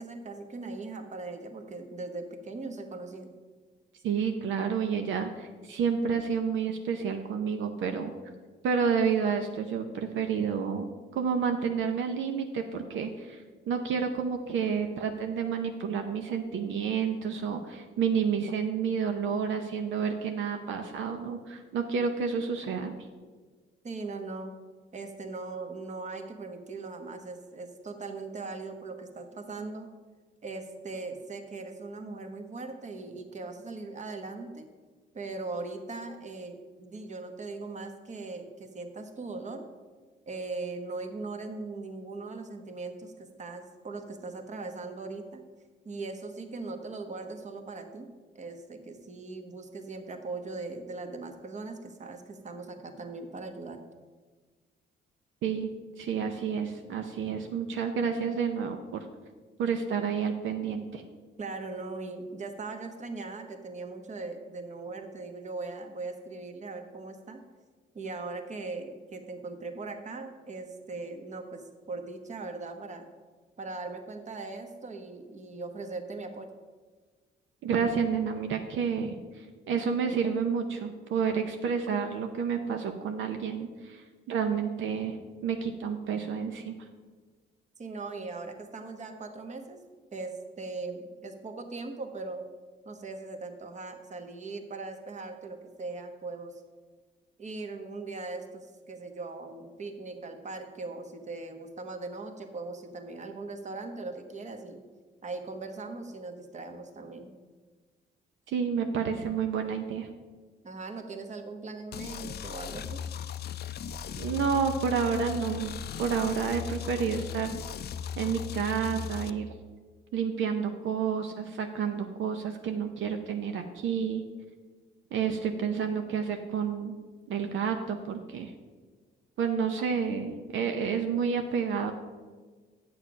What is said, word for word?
ser casi que una hija para ella porque desde pequeños se conocían. Sí, claro, y ella siempre ha sido muy especial conmigo, pero, pero debido a esto yo he preferido como mantenerme al límite porque no quiero como que traten de manipular mis sentimientos o minimicen mi dolor haciendo ver que nada ha pasado, no, no quiero que eso suceda a mí. Sí, no, no, este no, no hay que permitirlo jamás, es, es totalmente válido por lo que estás pasando. Este, sé que eres una mujer muy fuerte y, y que vas a salir adelante, pero ahorita eh, di, yo no te digo más que, que sientas tu dolor, eh, no ignores ninguno de los sentimientos que estás, por los que estás atravesando ahorita, y eso sí que no te los guardes solo para ti, este, que sí busques siempre apoyo de, de las demás personas, que sabes que estamos acá también para ayudarte. Sí, sí, así es, así es. Muchas gracias de nuevo por, por estar ahí al pendiente. Claro, no, y ya estaba yo extrañada, que tenía mucho de, de no verte, digo yo voy a, voy a escribirle a ver cómo está, y ahora que, que te encontré por acá, este, no, pues por dicha, ¿verdad? Para, para darme cuenta de esto y, y ofrecerte mi apoyo. Gracias, nena. Mira que eso me sirve mucho, poder expresar lo que me pasó con alguien realmente me quita un peso de encima. Sí, no, y ahora que estamos ya a cuatro meses, este, es poco tiempo, pero no sé si se te antoja salir para despejarte, lo que sea, podemos ir un día de estos, qué sé yo, a un picnic al parque, o si te gusta más de noche, podemos ir también a algún restaurante, lo que quieras, y ahí conversamos y nos distraemos también. Sí, me parece muy buena idea. Ajá, ¿no tienes algún plan en mente o algo así? No, por ahora no. Por ahora he preferido estar en mi casa, ir limpiando cosas, sacando cosas que no quiero tener aquí. Estoy pensando qué hacer con el gato porque, pues no sé, e- es muy apegado.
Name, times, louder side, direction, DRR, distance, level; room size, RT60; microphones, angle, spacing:
voice 1, 0.0-3.3 23.8-24.5 24.9-29.9 30.4-34.7 35.1-39.7 40.3-45.4 45.8-48.1 48.3-53.8 61.4-67.4 67.9-71.6 71.9-73.1 73.6-76.5 87.8-89.8 90.1-92.4 92.8-96.5 97.4-104.8 105.2-107.3 110.6-113.0, right 3 dB, 35° right, 6 dB, 1.1 m, -39 dB
voice 2, 4.0-8.1 8.6-10.9 11.1-22.9 55.4-55.7 56.0-59.1 59.6-61.0 77.6-86.9 108.5-110.1 114.2-117.5 118.2-119.5 120.1-124.2 125.1-127.0 127.3-128.5 129.4-131.9, right 6 dB, 75° right, 5 dB, 0.7 m, -30 dB
sound 1, 111.9-119.3, left 8 dB, 55° left, 0.4 m, -37 dB
8.6 x 6.6 x 5.1 m, 1.4 s
cardioid pair, 90°, 20 cm